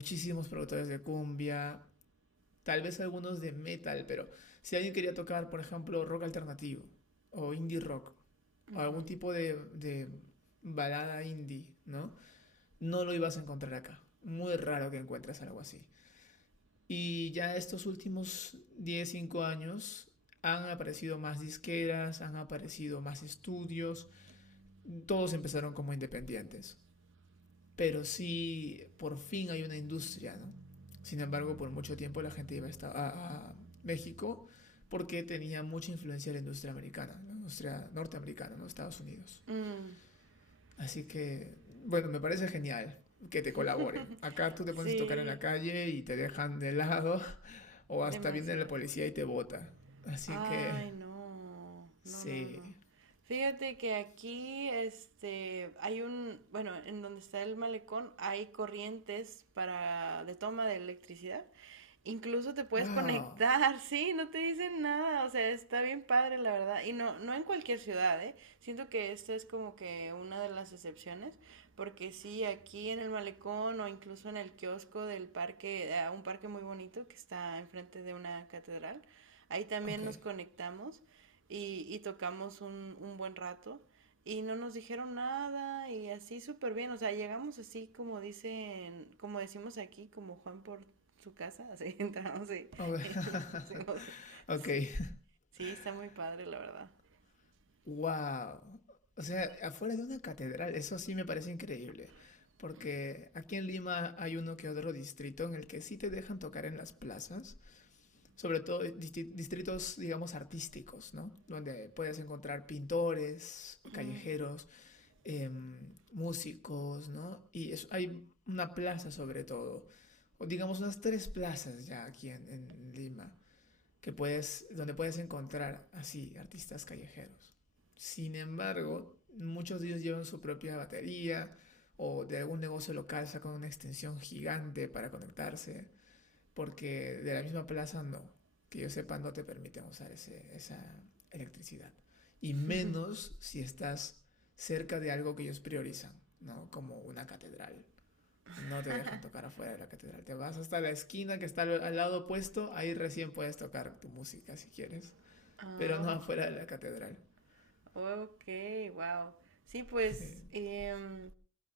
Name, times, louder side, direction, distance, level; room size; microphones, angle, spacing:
voice 1, 0.0-1.8 2.7-6.9 7.3-8.0 8.7-10.3 10.6-12.4 12.8-16.4 16.9-20.0 20.4-24.4 24.8-26.7 27.8-30.5 31.0-39.4 40.8-49.7 50.0-50.9 52.1-52.7 62.8-63.3 79.8-80.2 92.8-95.1 95.6-96.0 97.9-98.8 99.2-107.9 108.4-123.3 124.0-127.5 128.0-136.2 136.6-138.3 138.7-141.9 142.4-144.1 144.6-147.8 148.6-155.4 155.8-157.2 160.2-160.3, left 3 dB, 35° left, 1.2 m, -39 dB
voice 2, 8.7-9.1 30.1-30.9 31.2-31.6 32.5-32.8 39.5-40.0 43.6-44.1 44.8-45.4 48.0-48.7 50.3-52.7 53.3-59.3 59.6-79.0 79.5-81.0 81.5-83.8 84.3-90.8 91.4-93.4 93.7-94.0 94.3-94.4 94.7-94.8 95.6-96.9 102.8-102.9 113.8-114.3 142.7-143.0 148.5-149.2 155.6-156.2 158.0-159.3 159.7-160.2 160.5-161.3, right 4 dB, 60° right, 0.7 m, -38 dB
24.5 x 18.0 x 2.6 m
head